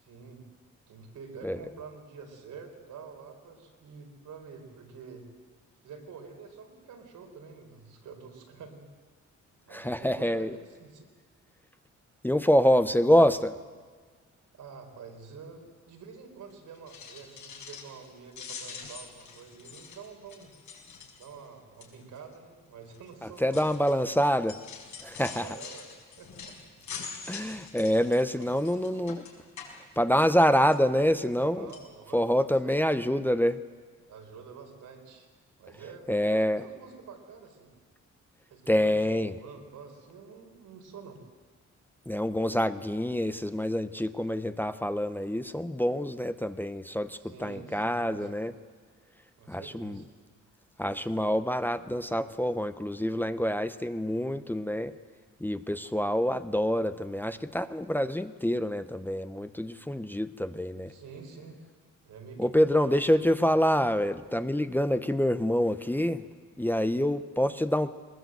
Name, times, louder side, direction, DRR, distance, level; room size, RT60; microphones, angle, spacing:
voice 1, 0.0-0.4 0.9-5.3 5.8-8.9 9.7-11.1 14.5-20.5 21.2-24.3 25.4-25.9 26.2-26.6 28.4-29.1 31.6-32.9 34.1-35.3 35.6-37.7 38.5-41.2 47.2-48.3 49.4-50.1 60.9-61.6 62.0-63.1, right 5 dB, 85° right, 3 dB, 4.6 m, -47 dB
voice 2, 9.7-10.6 12.2-13.6 23.2-24.6 25.0-25.5 27.3-29.2 30.0-31.7 32.1-33.6 36.1-36.6 38.7-39.3 42.1-48.5 49.5-50.0 50.8-55.0 55.4-60.9 62.4-66.2 66.6-68.0, equal, 5° left, 11 dB, 0.8 m, -26 dB
sound 1, 16.7-18.1 18.3-21.5 21.8-22.2 22.9-30.4 30.7-31.4 31.7-31.9 32.4-32.5 32.8-32.9, left 5 dB, 75° left, 5.7 m, -45 dB
22.0 x 20.5 x 7.9 m, 1.5 s
cardioid pair, 105°, 30 cm